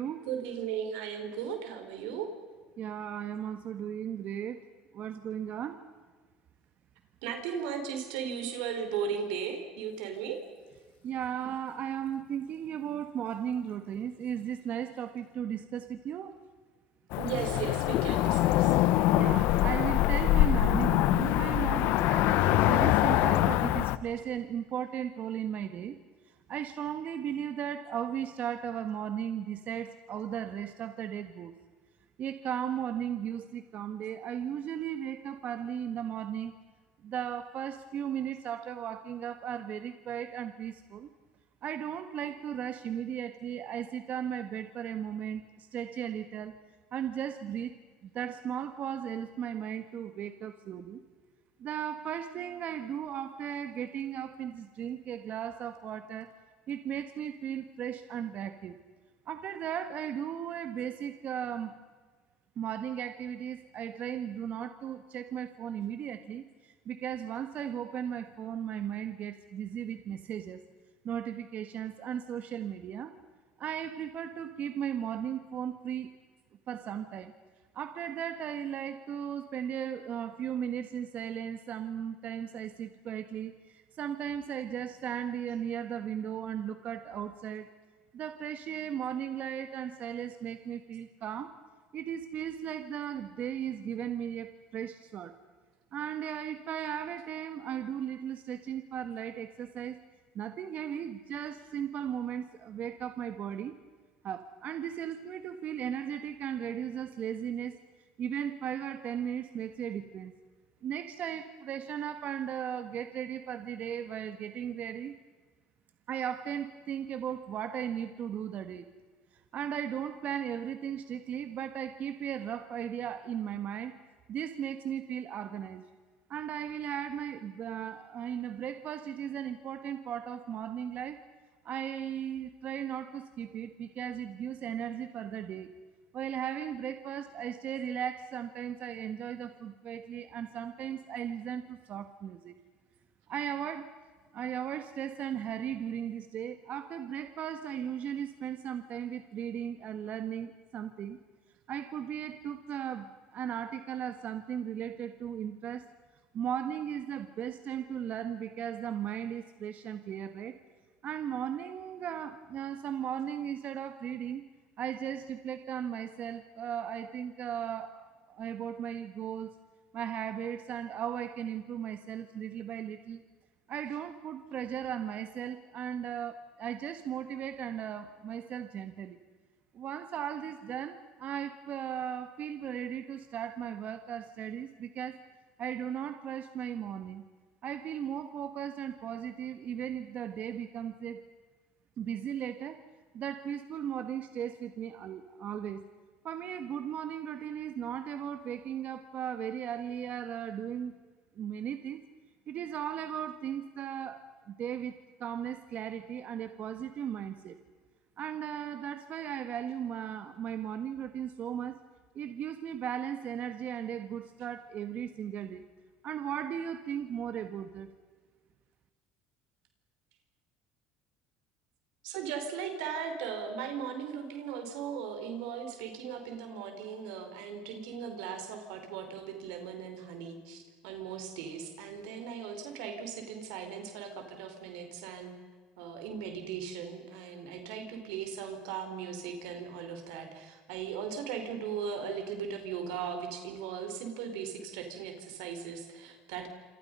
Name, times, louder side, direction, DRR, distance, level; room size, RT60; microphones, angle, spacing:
voice 1, 0.2-2.3 7.2-10.4 17.2-18.8 20.5-20.7 173.8-174.0 222.0-235.3 235.8-246.5, right 7 dB, 90° right, 6 dB, 4.8 m, -37 dB
voice 2, 2.8-4.7 4.9-5.8 11.0-16.4 19.1-26.0 26.3-31.5 32.2-36.6 37.0-41.1 41.6-46.5 46.9-47.8 48.0-51.0 51.6-56.4 56.7-58.8 59.2-61.8 62.6-70.6 71.0-73.1 73.6-76.1 76.7-77.3 77.7-87.7 88.1-91.6 91.9-95.3 95.9-100.0 100.3-103.7 104.2-107.8 108.2-110.3 110.8-115.1 116.1-118.8 119.5-124.0 124.3-125.8 126.3-131.2 131.6-135.7 136.1-142.5 143.3-143.9 144.3-151.2 151.7-155.9 156.3-160.6 161.0-164.4 164.8-169.6 169.9-173.2 173.7-179.2 179.7-185.2 185.6-187.3 187.6-191.3 192.0-192.8 193.1-195.8 196.2-200.9 201.3-202.0 202.5-207.6 208.2-211.8 212.1-215.6 216.0-217.9, right 9 dB, 50° right, 9 dB, 1.5 m, -36 dB
sound 1, 9.9-10.2 10.4-11.7 12.1-12.2 12.4-15.3 17.3-23.0, left 4 dB, 50° left, 7.7 m, -47 dB
Cricket / Motor vehicle (road), 17.1-24.0, left 14 dB, 75° left, 1.0 m, -24 dB
27.5 x 27.5 x 5.5 m, 1.5 s
cardioid pair, 120°, 3 cm